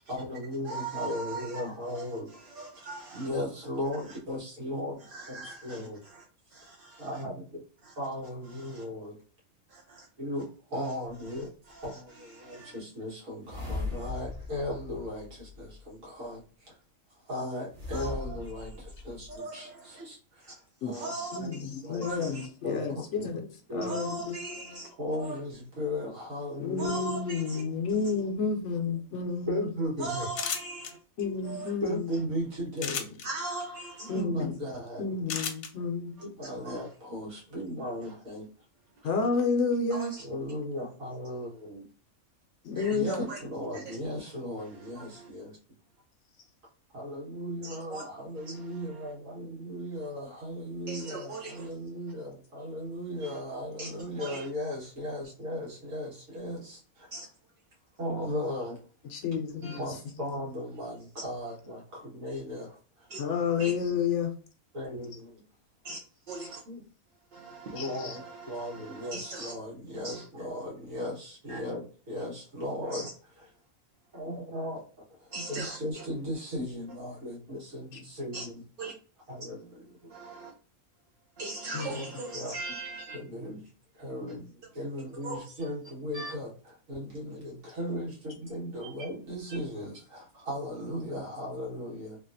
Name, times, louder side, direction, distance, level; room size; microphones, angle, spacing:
voice 1, 0.1-2.4 3.1-5.0 5.3-6.0 7.0-7.5 8.0-9.1 10.2-11.5 11.8-16.8 17.3-21.1 21.4-22.1 22.6-23.4 23.7-24.0 25.0-26.9 29.5-30.3 31.8-33.2 34.0-35.1 36.2-38.5 40.2-41.9 42.9-45.6 46.9-57.1 58.0-58.8 59.3-59.4 59.8-62.8 64.7-65.4 66.6-66.8 67.7-73.1 73.4-73.5 74.1-78.6 79.3-79.9 81.8-82.1 82.3-82.6 83.1-83.6 83.9-84.4 84.7-92.2, left 1 dB, 75° right, 1.8 m, -37 dB
voice 2, 0.7-3.3 5.1-6.2 7.8-7.9 8.6-8.8 9.9-10.1 11.3-12.0 12.3-12.8 17.9-18.1 19.3-20.0 20.9-21.4 22.0-22.5 23.9-24.9 25.2-25.4 26.8-27.6 30.0-31.0 31.4-31.8 33.2-34.2 36.6-36.9 39.9-40.2 42.8-43.4 43.7-44.0 44.6-45.3 47.6-48.0 48.4-49.1 50.9-51.7 53.2-53.4 53.8-53.9 54.2-54.5 57.1-57.3 59.6-59.8 63.1-63.2 63.6-63.7 65.8-66.0 66.3-66.6 67.3-69.5 70.0-70.2 71.5-71.6 72.8-73.1 75.3-76.0 78.3-78.5 78.8-78.9 80.1-80.5 81.4-83.2 85.2-85.5 86.1-86.3 88.8-88.9, right 3 dB, 60° right, 0.6 m, -40 dB
sound 1, 13.4-15.9 17.7-19.4, left 2 dB, 30° right, 1.0 m, -39 dB
voice 3, 21.3-24.8 26.6-29.7 31.2-32.1 32.8-32.9 34.1-34.5 35.0-36.2 39.0-40.1 42.6-43.3 59.1-59.8 63.2-64.3 67.8-68.2 77.9-78.0 81.7-82.0, left 5 dB, 65° left, 0.8 m, -31 dB
sound 2, 30.3-30.9 32.8-33.3 35.3-35.7, left 7 dB, 85° left, 1.0 m, -32 dB
3.3 x 2.4 x 2.6 m
omnidirectional pair, 1.4 m